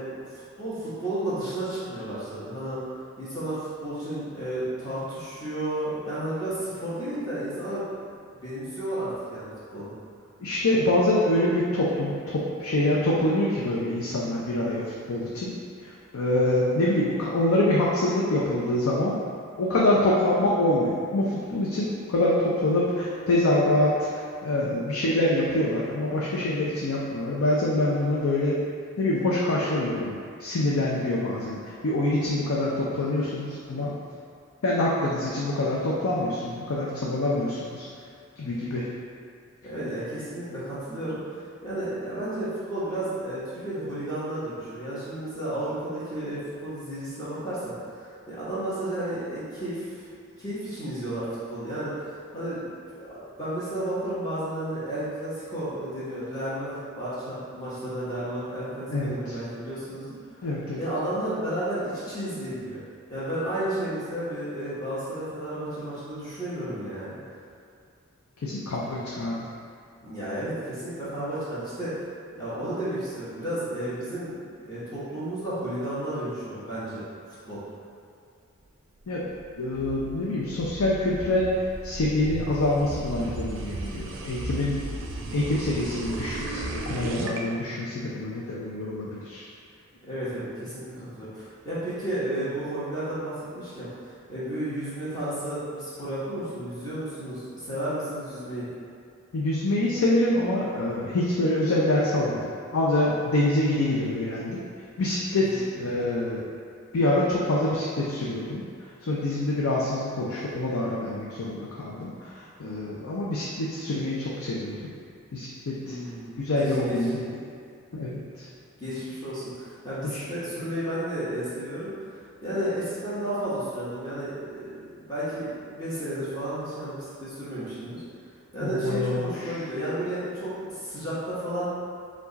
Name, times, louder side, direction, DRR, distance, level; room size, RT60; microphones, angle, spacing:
voice 1, 0.0-2.8 3.2-7.8 8.3-9.9 39.6-47.6 47.9-50.0 50.4-52.6 53.1-60.1 60.8-62.8 63.1-67.2 70.0-72.1 72.3-74.3 74.6-77.0 77.5-77.6 90.0-98.7 105.5-105.6 115.8-116.3 116.5-117.0 118.8-128.0 128.5-131.7, right 1 dB, 20° left, -12 dB, 1.1 m, -32 dB
voice 2, 10.4-15.5 15.8-19.1 19.6-28.6 29.0-33.9 34.6-37.9 38.4-38.9 58.9-59.4 60.4-60.8 68.4-69.5 79.1-79.3 79.6-84.8 85.3-89.5 99.3-104.6 105.0-106.4 106.9-114.9 115.3-116.0 116.4-117.2 117.9-118.5 120.0-120.2 128.6-129.5, left 1 dB, 90° left, -5 dB, 0.5 m, -25 dB
sound 1, 79.3-87.4, right 2 dB, 65° right, 0.4 m, -35 dB
4.6 x 2.4 x 3.9 m, 2.3 s
head